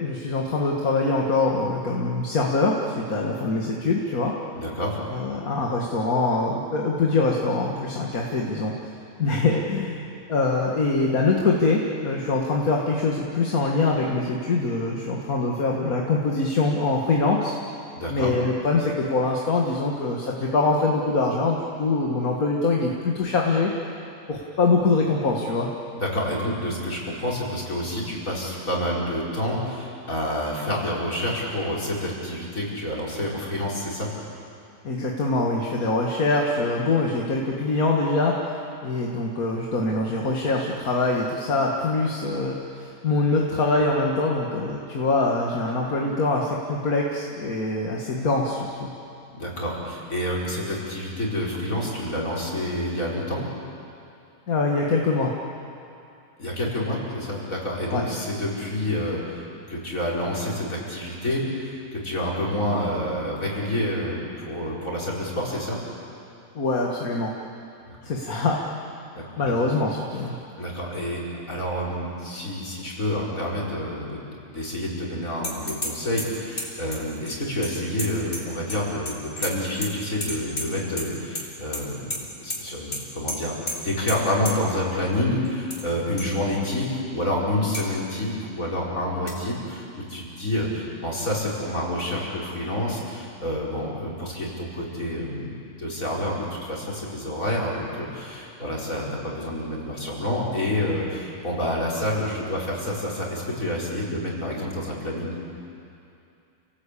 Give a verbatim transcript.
Je suis en train de travailler encore euh, comme serveur suite à la fin de mes études, tu vois, D'accord. euh, à un restaurant, euh, petit restaurant, plus un café, disons. Mais, euh, et d'un autre côté, euh, je suis en train de faire quelque chose de plus en lien avec mes études. euh, Je suis en train de faire de la composition en freelance. D'accord. Mais le problème, c'est que pour l'instant, disons que ça ne fait pas rentrer beaucoup d'argent. Du coup, mon emploi du temps, il est plutôt chargé pour pas beaucoup de récompenses, tu vois. D'accord, et donc de ce que je comprends, c'est parce que aussi tu passes pas mal de temps à faire des recherches pour cette activité que tu as lancée en freelance, c'est ça? Exactement, oui, je fais des recherches. euh, Bon, j'ai quelques clients déjà, et donc euh, je dois mélanger recherche et travail et tout ça, plus euh, mon autre travail en même temps. Donc, euh, tu vois, euh, j'ai un emploi du temps assez complexe et assez dense surtout. D'accord. Et euh, cette activité de freelance, tu l'as lancée il y a longtemps? Euh, il y a quelques mois. Il y a quelques mois, c'est ça? D'accord. Et donc Ouais. c'est depuis euh, que tu as lancé cette activité que tu es un peu moins euh, régulier euh, pour, pour la salle de sport, c'est ça? Ouais, absolument. C'est ça. Malheureusement surtout. D'accord. Et alors, euh, si, si je peux me permettre de- d'essayer de te donner un, des conseils, euh, est-ce que tu as essayé, de, on va dire, de, de planifier, tu sais, de, de mettre, euh, sur- comment dire, d'écrire vraiment dans un planning euh, une journée type, ou alors une semaine type, ou alors un mois type, où tu te dis, euh, bon, ça c'est pour ma recherche de freelance. Euh, bon, euh, pour ce qui est de ton côté euh, de serveur, de toute façon, c'est des horaires. Donc, euh, voilà, ça, t'as pas besoin de le mettre noir sur blanc. Et euh, bon, bah, à la salle, je dois faire ça, ça, ça. Est-ce que tu as essayé de le mettre, par exemple, dans un planning?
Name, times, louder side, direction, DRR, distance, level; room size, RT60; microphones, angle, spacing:
voice 1, 0.0-4.3 5.1-8.7 9.2-10.0 10.3-17.6 18.1-23.7 24.3-25.7 34.8-48.9 54.5-55.3 57.9-58.0 66.6-67.3 68.0-68.6 69.4-70.4, left 3 dB, 90° left, -1 dB, 2.3 m, -24 dB
voice 2, 4.6-5.0 18.0-18.4 26.0-34.1 49.3-53.4 56.4-65.8 67.9-68.0 69.2-69.5 70.6-74.2 74.5-83.6 83.8-86.9 87.1-105.4, left 1 dB, 75° left, -3 dB, 5.5 m, -28 dB
sound 1, 75.4-75.9 76.2-78.8 79.1-79.9 80.2-81.1 81.3-81.8 82.1-82.2 82.5-82.6 82.9-83.0 83.3-83.4 83.7-83.8 84.1-84.2 84.4-84.5 85.4-85.8 86.2-86.3 86.8-86.9 87.7-87.9 89.3-89.4, left 1 dB, 45° left, 3.9 m, -31 dB
30.0 x 18.5 x 8.5 m, 2.6 s
omnidirectional pair, 1.5 m